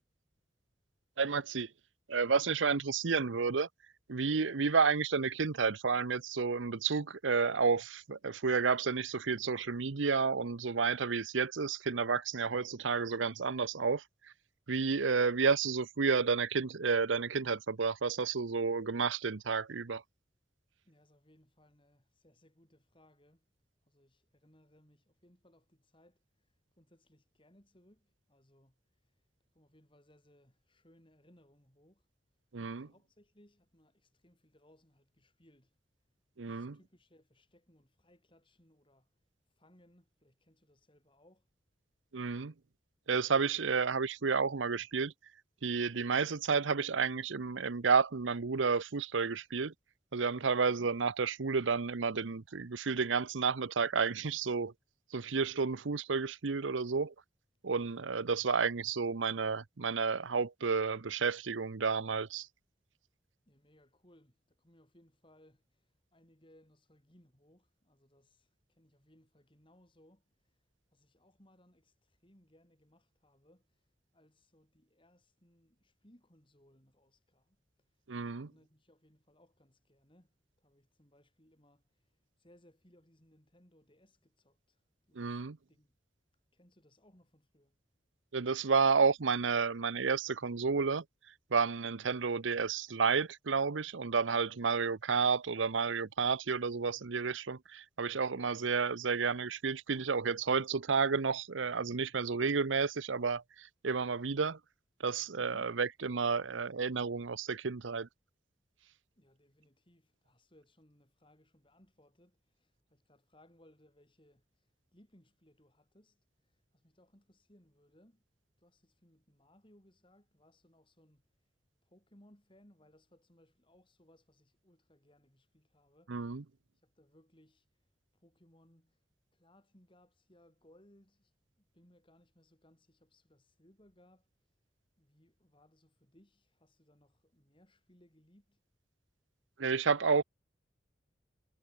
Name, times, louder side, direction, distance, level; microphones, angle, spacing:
voice 1, 1.2-1.7 2.1-3.7 4.1-14.0 14.7-20.0 32.5-32.9 36.4-36.8 42.1-42.5 43.1-45.1 45.6-49.7 50.1-54.7 55.1-57.1 57.6-62.5 78.1-78.5 85.2-85.6 88.3-91.0 91.5-104.6 105.0-108.1 126.1-126.4 139.6-140.2, right 5 dB, 90° right, 0.8 m, -31 dB
voice 2, 20.8-23.5 23.8-32.1 32.7-35.7 36.4-39.1 39.5-41.5 63.4-70.6 70.9-85.9 86.5-87.8 105.4-105.8 109.1-118.2 118.6-121.2 121.8-126.4 126.8-127.9 128.1-129.0 129.3-131.3 131.6-134.5 135.0-138.6, left 1 dB, 25° left, 6.8 m, -66 dB
head